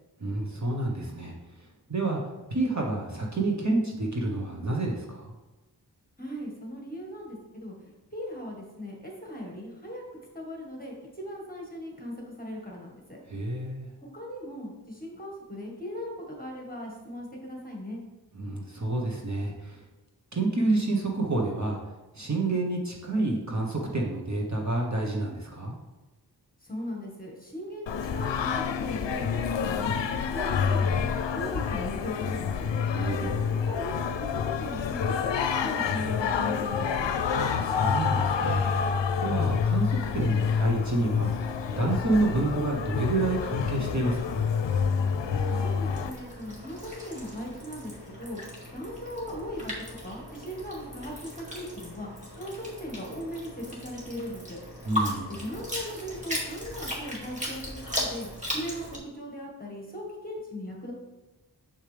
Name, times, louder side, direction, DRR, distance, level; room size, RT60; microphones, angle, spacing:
voice 1, 0.2-2.2 2.5-5.3 13.3-13.9 18.3-19.8 20.3-21.8 22.1-25.7 32.9-33.4 37.4-38.6 39.2-44.5 54.9-55.3, right 2 dB, 40° right, -1 dB, 1.2 m, -29 dB
voice 2, 6.2-10.0 10.3-13.2 14.1-18.0 26.6-28.5 28.8-31.1 31.3-32.7 33.2-37.1 45.2-48.4 48.7-52.1 52.4-52.5 52.8-54.6 55.3-60.9, equal, 20° left, -2 dB, 1.6 m, -38 dB
Singing, 27.9-46.1, left 6 dB, 85° left, 0.5 m, -28 dB
Moist Stirring Noise, 45.9-59.0, left 1 dB, 15° right, 2.2 m, -37 dB
6.5 x 6.4 x 3.4 m, 1.1 s
wide cardioid pair, 55°, 42 cm